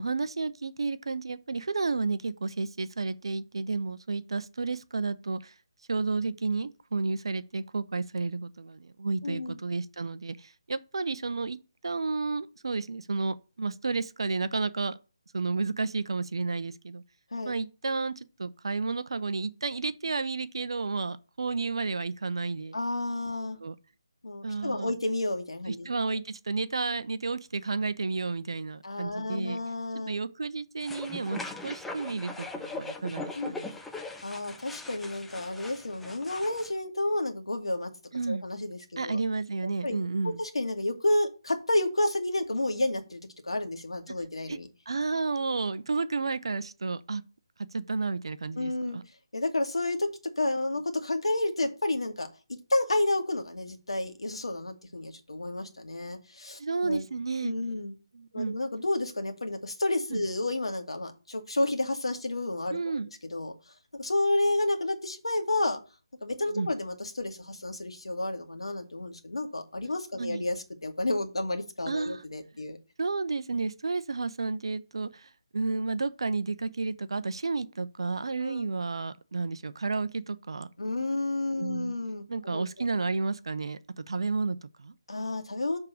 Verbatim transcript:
お話を聞いている感じ、やっぱり普段はね、結構節制されていて、でもそういったストレス下だと、衝動的に購入されて後悔されることがね、多いというこうん。とでしたので、やっぱりその一旦、そうですね、その、ま、ストレス下でなかなかその難しいかもしれないですけど、ま、はい。一旦ちょっと買い物かごに一旦入れてはみるけど、まあ、購入まではいかないで、ああ、と、もう一晩置ああ、いてみようみたいな感じですか？一晩置いてちょっと寝た寝て起きて考えてみようみたいな感じで、ちょっとああ。翌日にね、持ち越してみるとかはいかがでしょうか？ああ、確かになんかあれですよ、アンガーマネジメントもなんかごびょう待つとかそういううん。話ですけど、あ、ありますよね。やっぱり、うんうん。これ確かになんかよく買った翌朝になんかもう嫌になってる時とかあるんですよ、まだ届いてないのえ、に。ああ、もう届く前からちょっと、あ、買っちゃったなみたいな感じですうん。いか？やだからそういう時とかのこと考えみるとやっぱりなんか、一旦間を置くのがね、絶対良さそうだなっていう風にはちょっと思いましたね。そうでま、すね。うんうん。ま、でもうん。なんかどうですかね、やっぱりなんかストレうん。スを今なんか、ま、ちょ消費で発散してる部分はあると思うんでうん。すけど、なんかそれがなくなってしまえば、なんか別のところうん。でまたストレス発散する必要があるのかななんて思うんですけど、なんかありますかね、やり確かに。やすくてお金をあんまり使わないやつああ、でっていう。そうですね、ストレス発散っていうと、うーん、ま、どっかに出かけるとか、あと趣味とか、あるいうん。はなんでしょう、カラオケとか。ううん。ーん、なんかお好きなのありますかね？あと食べ物とか？ああ、食べ物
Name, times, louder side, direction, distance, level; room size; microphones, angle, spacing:
voice 1, 0.0-5.5 5.9-11.6 11.8-15.0 15.3-17.0 17.4-22.8 23.6-23.7 24.4-24.9 25.7-29.6 30.1-33.7 38.1-38.4 39.0-40.4 44.5-44.6 44.9-47.2 47.7-49.0 56.6-57.5 58.1-58.9 60.1-60.2 62.7-63.1 66.5-66.7 69.8-69.9 70.2-70.5 71.9-72.2 73.0-80.7 81.6-82.0 82.3-84.9, right 3 dB, 65° right, 0.5 m, -31 dB
voice 2, 9.2-9.6 17.3-17.5 22.7-23.6 24.2-25.9 28.8-30.2 33.3-33.5 34.2-37.9 38.3-39.2 39.8-40.0 40.2-44.7 48.6-49.0 49.3-52.3 52.7-57.0 57.4-58.0 58.3-62.8 63.3-63.5 63.9-65.8 66.2-72.8 78.4-78.7 80.8-82.6 85.1-85.8, left 2 dB, 80° left, 1.6 m, -30 dB
sound 1, 30.8-36.7, left 3 dB, 5° left, 0.4 m, -40 dB
6.7 x 3.6 x 6.1 m
figure-of-eight pair, 155°, 3 cm